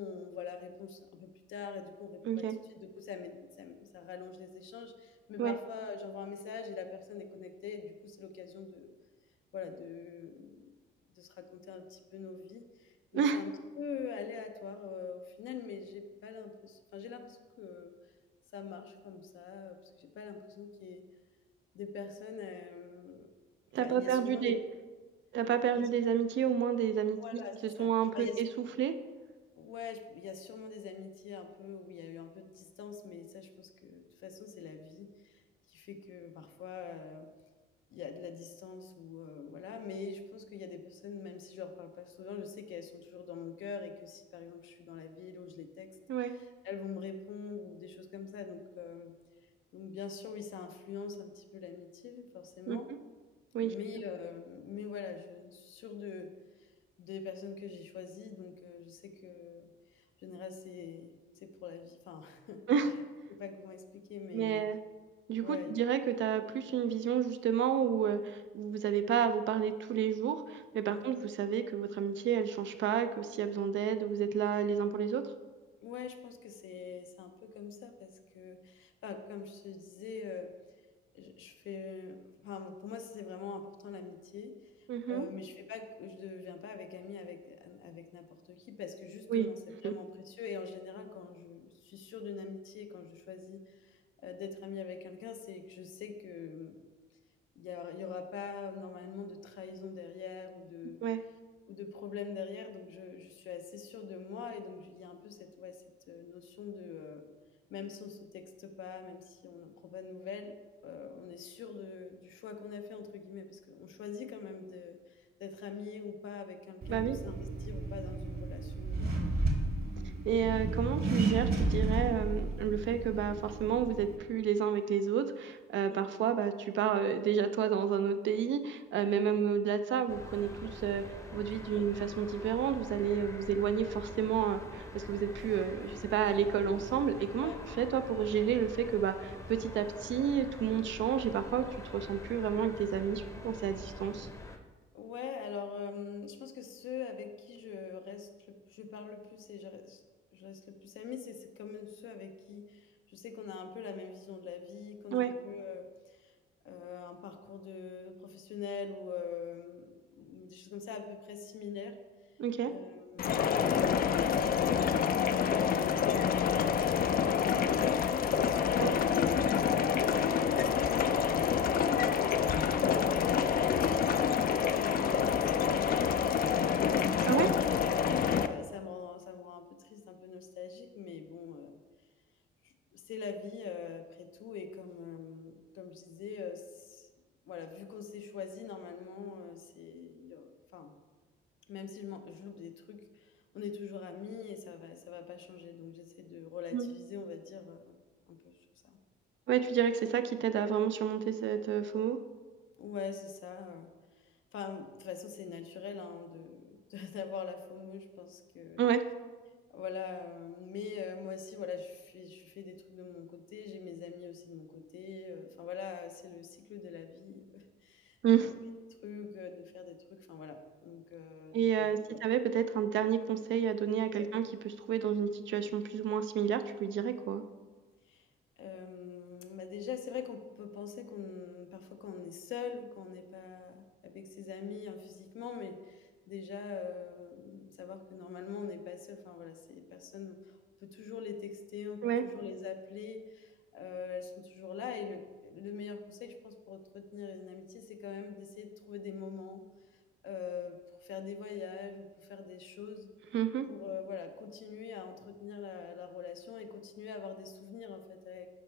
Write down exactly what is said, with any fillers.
on voit la réponse un peu plus tard et du coup, on répond pas tout de OK. suite. Du coup, ça met ça m ça rallonge les échanges. Mais Ouais. parfois, j'envoie un message et la personne est connectée et du coup, c'est l'occasion de voilà, de de se raconter un petit peu nos vies. Mais c'est un petit peu aléatoire, heu, au final, mais j'ai pas l'impress enfin, j'ai l'impression que ça marche comme ça, parce que j'ai pas l'impression qu'il y ait des personnes, hem, Tu as enfin, pas il y a perdu souvent des des tu as pas perdu des amitiés, au moins des amitiés Voilà, qui c'est se ça. sont un Enfin, il peu y a s essoufflées? ouais, j il y a sûrement des amitiés un peu où il y a eu un peu de distance, mais ça, je pense que de toute façon, c'est la vie qui fait que parfois, heu, il y a de la distance ou heu, voilà. Mais je pense qu'il y a des personnes, même si je leur parle pas souvent, je sais qu'elles sont toujours dans mon cœur et que si, par exemple, je suis dans la ville ou je les texte, Ouais. elles vont me répondre ou des choses comme ça. Donc heu, donc bien sûr, oui, ça influence un petit peu l'amitié, Mmh mh. forcément. Oui, c'est Mais sûr. heu, mais voilà, je suis sûre de des personnes que j'ai choisies, donc heu, je sais que, en général, c'est c'est pour la vie. Enfin, je sais pas comment expliquer, mais Mais du coup, tu ouais. dirais que tu as plus une vision justement où, heu, vous avez pas à vous parler tous les jours, mais par contre, vous savez que votre amitié, elle change pas, que s'il y a besoin d'aide, vous êtes là les uns pour les autres? Ouais, je pense que c'est c'est un peu comme ça parce que, enfin, comme je te disais, heu, je je fais, enfin, pour moi, c'est vraiment important l'amitié, Mmh heu, mais mh. je fais pas q je deviens pas avec amie avec am avec n'importe qui parce que justement, Oui. c'est vraiment précieux et en général, quand je suis sûre d'une amitié, quand je choisis, heu, d'être amie avec quelqu'un, c'est que je sais que, mmh, il y a il y aura pas normalement de trahison derrière ou de Ouais. ou de problème derrière. Donc je je suis assez sûre de moi et donc il y a un peu cette ouais, cette, heu, notion de, heu, même si on se texte pas, même si on ne prend pas de nouvelles, heu, on est sûr de du «choix qu'on a fait» entre guillemets, parce qu'on choisit quand même de d'être amis ou pas avec Bah quelqu'un, de oui. s'investir ou pas dans une relation, donc heu Et heu, comment tu gères, tu dirais, hem, le fait que, bah, forcément, vous êtes plus les uns avec les autres? Heu, parfois, bah, tu pars, heu, déjà toi dans un autre pays, heu, mais même au-delà de ça, vous prenez tous, heu, votre vie d'une façon différente. Vous allez, heu, vous éloigner forcément, heu, parce que vous êtes plus, heu, je sais pas, à l'école ensemble et comment tu Ouais. fais, toi, pour gérer le fait que, bah, petit à petit, tout le monde change et parfois tu te ressens plus vraiment avec tes amis, surtout quand c'est à distance? Ouais, alors, hem, je pense que ceux avec qui je reste le je parle le plus et je reste je reste le plus amie, c'est c'est quand même ceux avec qui je sais qu'on a un peu la même vision de la vie, qu'on a un peu, Ouais. heu heu, un parcours de professionnel ou hem, ou des choses comme ça à peu près similaires. OK. Hem, donc Ah ouais? Ça ça me rend ça me rend un peu triste, un peu nostalgique, mais bon, heu, j c'est la vie, heu, après tout et comme, hem, comme je disais, heu, c voilà, vu qu'on s'est choisis normalement, heu, c'est il y a enfin, même si je m'en je loupe des trucs, on est toujours amis et ça va ça va pas changer. Donc j'essaie de relativiser, Mmh. on va dire, heu, un peu sur ça. Ouais, tu dirais que c'est ça qui t'aide à vraiment surmonter cette, heu, FOMO? Ouais, c'est ça, heu, enfin, de toute façon, c'est naturel, hein, de de d'avoir la FOMO. Je pense que Ouais. voilà, heu, mais heu, moi aussi, voilà, je fais je fais des trucs de mon côté, j'ai mes amis aussi de mon côté, heu, enfin voilà, c'est le cycle de la vie, de louper Mmh. des trucs, heu, de faire des trucs, enfin voilà. Donc heu, Et donc heu, heu, si tu avais peut-être un dernier conseil à donner à quelqu'un qui peut se trouver dans une situation plus ou moins similaire, tu lui dirais quoi? Hem, bah, déjà, c'est vrai qu'on peut penser qu'on parfois quand on est seul, quand on n'est pas avec ses amis, hein, physiquement, mais déjà, heu, savoir que normalement on n'est pas seul. Enfin voilà, ces personnes, on peut toujours les texter, on peut toujours Ouais. les appeler, heu, elles sont toujours là et le le meilleur conseil, je pense, pour entretenir une amitié, c'est quand même d'essayer de trouver des moments, heu, pour faire des voyages ou pour faire des choses Mmh pour, mh. heu, voilà, continuer à entretenir la la relation et continuer à avoir des souvenirs, en fait, avec.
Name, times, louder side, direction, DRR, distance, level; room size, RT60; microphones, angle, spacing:
voice 1, 0.0-8.9 9.5-10.7 11.1-13.5 13.8-17.9 18.5-21.0 21.7-23.3 23.8-24.5 25.7-25.9 27.2-28.4 29.6-35.4 35.7-37.3 37.9-45.9 46.2-49.1 49.7-52.9 53.6-56.3 57.0-62.6 63.3-64.7 65.4-65.8 70.9-71.1 75.8-80.5 81.1-84.6 85.1-96.8 97.6-101.0 101.7-105.8 106.1-107.2 107.7-110.6 110.8-119.3 119.9-120.1 125.9-126.1 129.3-129.4 131.7-131.9 137.4-137.7 144.9-150.0 150.3-156.4 156.6-161.9 162.7-168.9 169.5-174.2 174.7-177.8 178.1-181.8 182.6-187.1 187.5-190.9 191.7-198.0 198.3-198.6 198.8-199.0 202.8-208.8 209.7-218.5 219.0-222.2 224.2-224.3 228.1-228.3 228.6-249.7 250.2-253.1 253.7-258.5, left 6 dB, 80° left, 7 dB, 0.7 m, -44 dB
voice 2, 2.2-2.6 5.4-5.5 13.1-13.4 23.7-24.6 25.3-28.5 28.8-28.9 46.1-46.3 52.7-52.8 53.5-53.7 62.7-62.9 64.3-64.8 65.3-75.3 84.9-85.3 89.3-89.5 89.8-89.9 101.0-101.2 116.9-117.2 120.3-131.0 131.3-137.5 137.8-141.7 141.9-144.3 155.1-155.3 162.4-162.7 168.8-168.9 177.2-177.5 196.7-196.9 199.5-202.2 208.8-209.0 218.2-218.5 221.5-227.4 242.0-242.2 253.3-253.7, right 8 dB, 70° right, 11 dB, 0.5 m, -31 dB
Accelerating revving vroom, 116.8-124.2, right 2 dB, 50° right, 1.4 m, -33 dB
sound 1, 130.1-144.6, left 1 dB, 15° left, 0.7 m, -46 dB
sound 2, 163.2-178.5, left 7 dB, 50° left, 0.4 m, -28 dB
10.5 x 4.5 x 3.3 m, 1.3 s
cardioid pair, 90°, 20 cm